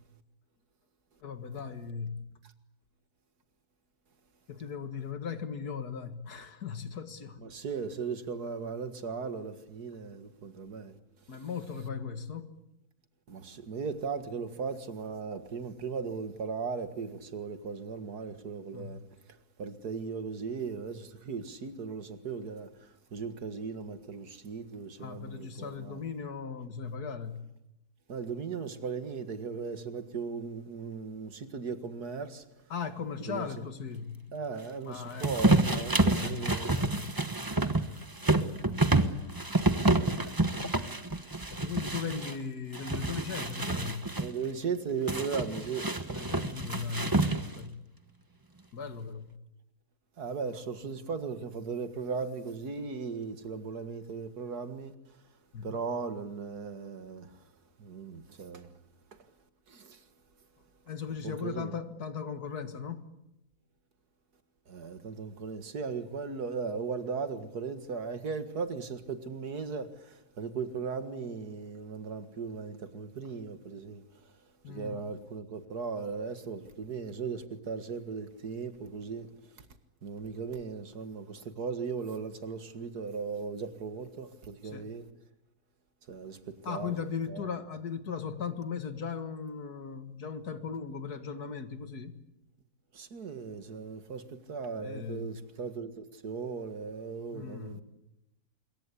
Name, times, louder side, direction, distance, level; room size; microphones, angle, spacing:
voice 1, 1.2-2.2 4.5-7.4 11.3-12.5 18.7-19.0 25.0-27.4 32.7-34.3 34.9-35.6 36.1-36.4 36.7-37.0 38.6-39.2 41.5-44.0 46.1-47.8 48.7-49.3 55.5-55.8 60.9-63.1 74.6-75.0 84.6-84.9 86.6-92.2 94.8-95.4 97.3-97.8, left 6 dB, 80° left, 2.3 m, -38 dB
voice 2, 7.4-11.0 13.3-19.0 19.6-26.0 28.1-32.4 33.3-33.5 34.3-36.9 44.2-45.9 50.2-54.9 55.6-57.3 57.8-58.7 59.7-60.0 61.2-61.7 64.7-74.0 74.7-79.3 80.0-85.1 86.1-86.4 86.7-87.0 87.3-87.5 92.9-97.8, right 5 dB, 85° right, 2.3 m, -37 dB
sound 1, 35.2-42.3 42.7-44.3 45.1-47.7, right 2 dB, 15° right, 1.0 m, -28 dB
25.5 x 22.5 x 8.4 m
omnidirectional pair, 1.6 m